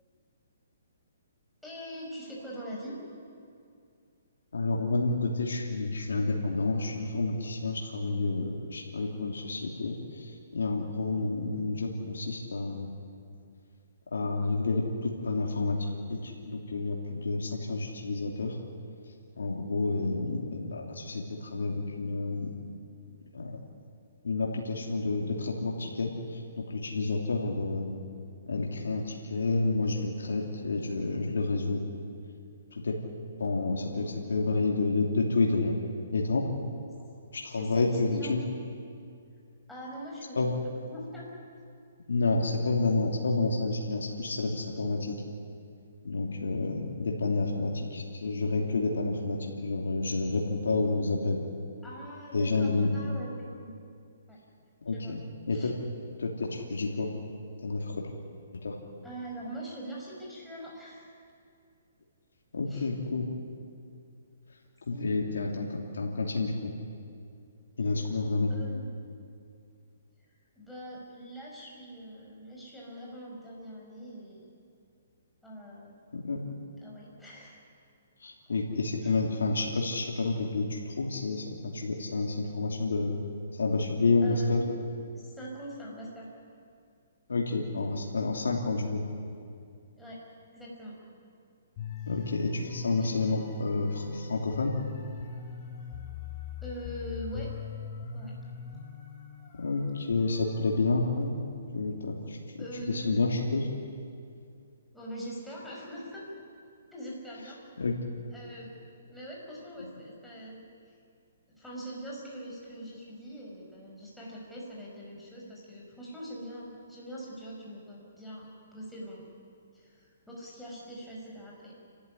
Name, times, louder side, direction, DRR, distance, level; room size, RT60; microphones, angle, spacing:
voice 1, 1.6-3.0 33.7-34.2 37.0-37.1 37.5-38.3 39.7-40.5 40.9-41.3 51.8-53.7 54.3-54.4 54.9-55.2 55.5-55.7 59.0-61.1 62.7-62.9 64.9-65.2 68.5-68.8 70.6-74.4 75.4-75.9 76.8-77.7 79.0-79.2 84.2-84.7 85.2-86.3 90.0-91.0 92.0-92.1 93.0-93.4 96.6-97.5 98.1-98.4 102.6-103.2 104.9-106.3 106.9-107.6 108.3-111.0 111.5-119.3 119.7-121.8, equal, 5° left, -5 dB, 6.0 m, -43 dB
voice 2, 4.5-12.9 14.1-15.8 16.1-18.6 19.4-22.5 23.3-23.6 24.2-26.4 26.7-27.9 28.5-31.8 32.8-32.9 33.4-35.8 36.1-36.4 37.3-38.4 40.4-40.5 42.1-45.2 46.0-51.4 52.3-52.9 54.8-55.2 55.5-55.7 56.2-57.1 57.6-58.0 58.6-58.8 62.5-63.3 64.9-66.7 67.8-68.5 76.1-76.4 78.2-81.4 81.7-83.2 83.6-84.6 87.3-89.0 92.1-94.7 99.6-101.3 101.7-102.4 102.9-103.7 107.8-107.9, left 3 dB, 90° left, 0 dB, 2.9 m, -29 dB
sound 1, 91.8-100.8, left 6 dB, 40° left, 3.1 m, -41 dB
29.0 x 13.5 x 10.0 m, 2.4 s
hypercardioid pair, 150°, 0 cm